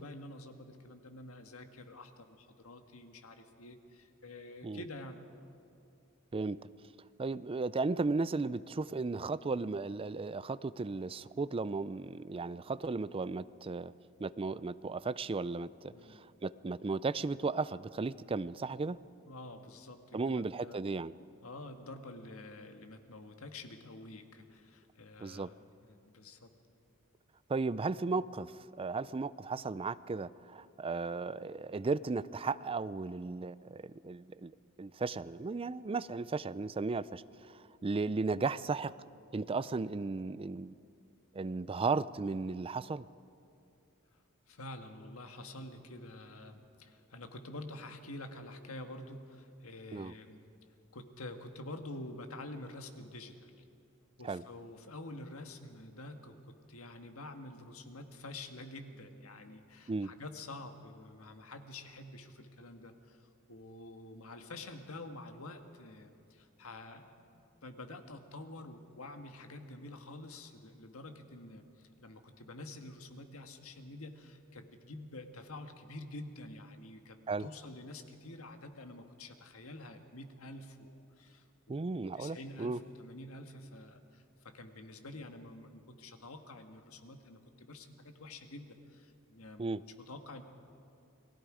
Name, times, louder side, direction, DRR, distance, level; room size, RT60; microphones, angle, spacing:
voice 1, 0.0-5.2 15.9-16.2 19.3-20.8 21.4-25.5 25.8-26.5 41.7-41.9 44.5-50.4 50.9-53.5 54.2-89.7 90.0-90.4, left 2 dB, 85° left, 6 dB, 1.6 m, -48 dB
voice 2, 7.2-13.9 14.2-19.0 20.1-21.1 25.2-25.5 27.5-34.5 34.8-38.9 39.3-40.7 41.3-43.0 49.9-50.1 54.2-54.4 59.9-60.1 77.3-77.5 81.7-82.8 89.6-89.8, right 3 dB, 25° right, 17 dB, 0.4 m, -35 dB
29.5 x 20.0 x 5.0 m, 2.5 s
head